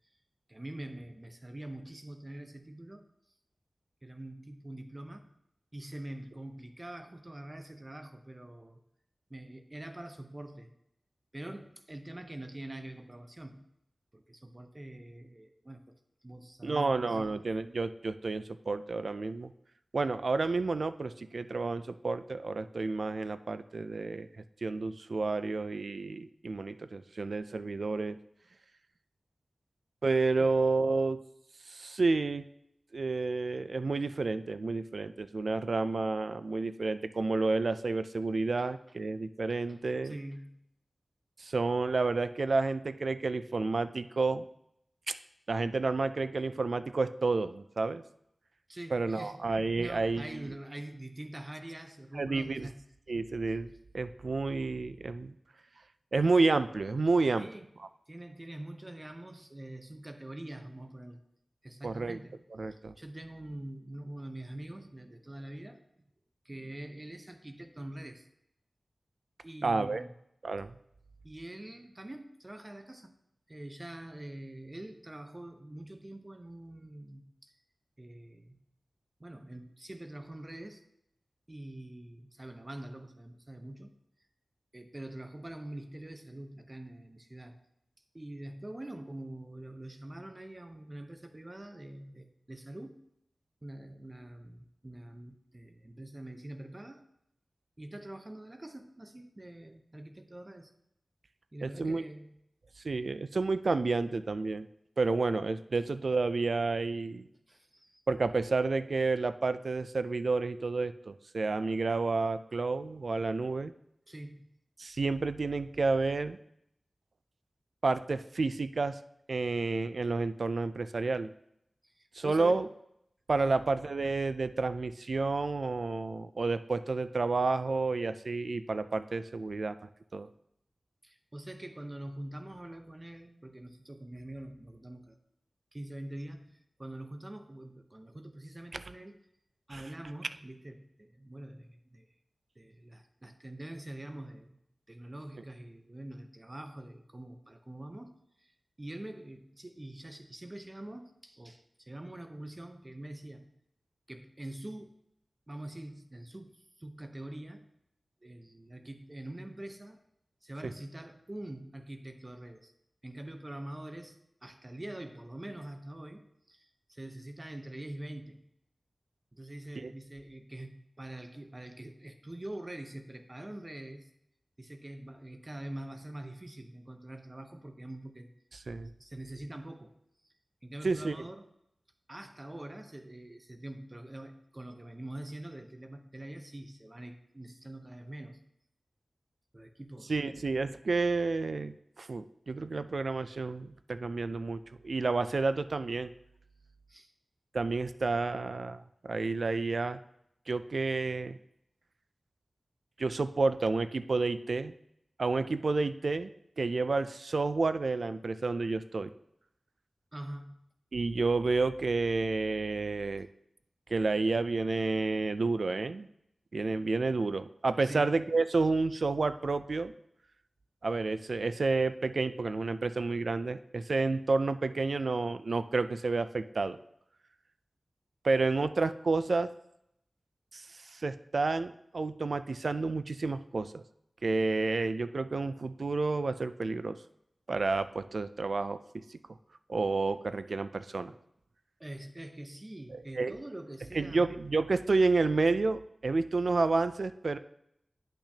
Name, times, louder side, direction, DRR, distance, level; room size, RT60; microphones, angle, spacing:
voice 1, 0.5-3.1 4.0-5.3 5.7-8.8 9.3-10.7 11.3-13.6 14.1-16.0 16.2-17.2 30.4-30.6 39.5-39.8 40.0-40.6 48.7-49.4 49.8-52.8 57.4-57.7 58.1-61.2 61.6-62.4 62.7-65.9 66.4-68.3 69.4-70.1 71.2-73.1 73.5-77.5 78.0-78.6 79.2-80.8 81.5-83.9 84.7-87.6 88.1-93.1 93.6-97.1 97.8-100.7 101.5-102.4 107.5-108.0 114.1-114.5 121.8-122.6 123.4-123.7 131.0-135.2 135.7-139.2 139.7-142.1 142.6-144.6 144.9-148.5 148.8-153.5 154.1-155.0 155.5-157.7 158.2-160.0 160.4-162.7 163.0-168.4 169.3-174.1 174.6-178.3 179.0-179.9 180.6-181.5 182.1-188.4 189.5-190.4 196.9-197.1 210.1-210.6 217.8-218.2 241.8-244.3, right 1 dB, 35° right, 7 dB, 0.8 m, -45 dB
voice 2, 16.6-19.5 19.9-24.3 24.6-28.2 30.0-31.2 31.7-32.5 32.9-40.2 41.4-44.5 45.1-45.2 45.5-48.0 48.9-50.2 52.2-52.7 53.1-55.3 56.1-57.5 61.8-62.2 62.6-62.9 69.6-70.0 70.4-70.7 101.6-102.0 102.8-104.7 105.0-107.2 108.1-113.7 114.8-116.4 117.8-119.0 119.3-121.3 122.1-122.7 123.3-129.8 130.1-130.3 139.7-139.8 169.8-169.9 178.7-178.9 180.8-181.2 190.1-196.1 197.5-200.0 200.5-201.4 203.0-204.7 205.2-209.1 210.9-213.3 213.9-216.1 216.5-219.9 220.8-226.8 228.2-229.5 230.5-233.8 234.2-237.0 237.5-238.8 239.1-239.2 239.7-241.1 242.9-243.3 243.9-247.4, right 3 dB, 80° right, 13 dB, 0.3 m, -30 dB
10.0 x 5.9 x 2.8 m, 0.75 s
cardioid pair, 45°, 0 cm